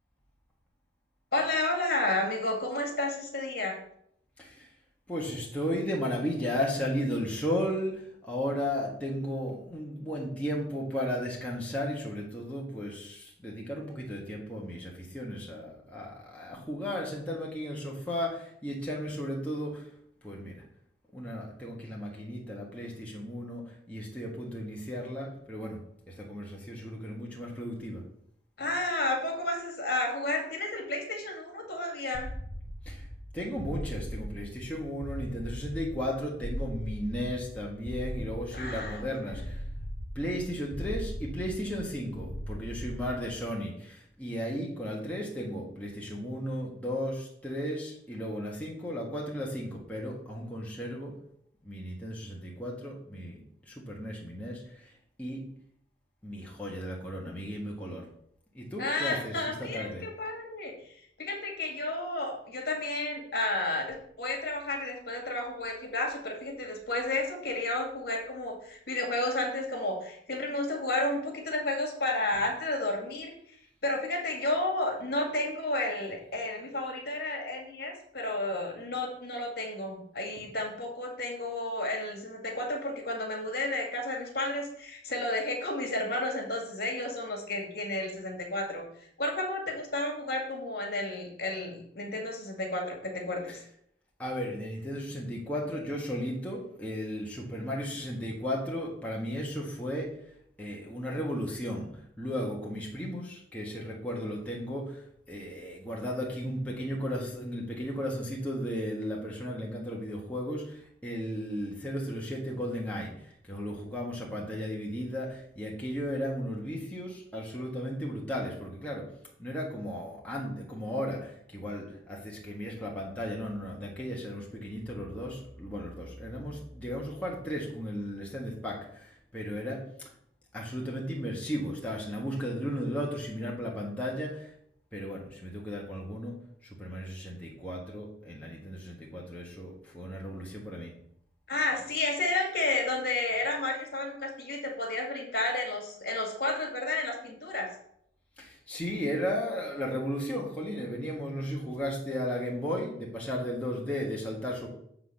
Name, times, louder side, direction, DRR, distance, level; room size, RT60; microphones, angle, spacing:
voice 1, 1.3-3.8 28.6-32.3 38.5-39.0 39.3-39.4 58.8-73.6 73.8-88.8 89.2-93.6 141.5-147.7, left 2 dB, 60° left, 0 dB, 2.0 m, -32 dB
voice 2, 5.1-19.9 20.2-20.6 21.1-28.0 32.8-33.1 33.3-39.6 40.1-51.1 51.6-53.4 53.6-54.9 55.2-55.5 56.2-58.0 58.5-59.3 59.6-60.0 93.5-93.6 94.2-100.2 100.6-101.9 102.2-113.1 113.4-119.1 119.4-129.8 130.5-134.5 134.9-136.4 136.8-140.9 148.4-154.7, equal, 10° left, -3 dB, 1.5 m, -35 dB
sound 1, 32.1-43.5, equal, 30° left, 0.8 m, -39 dB
7.9 x 3.9 x 6.5 m, 0.69 s
head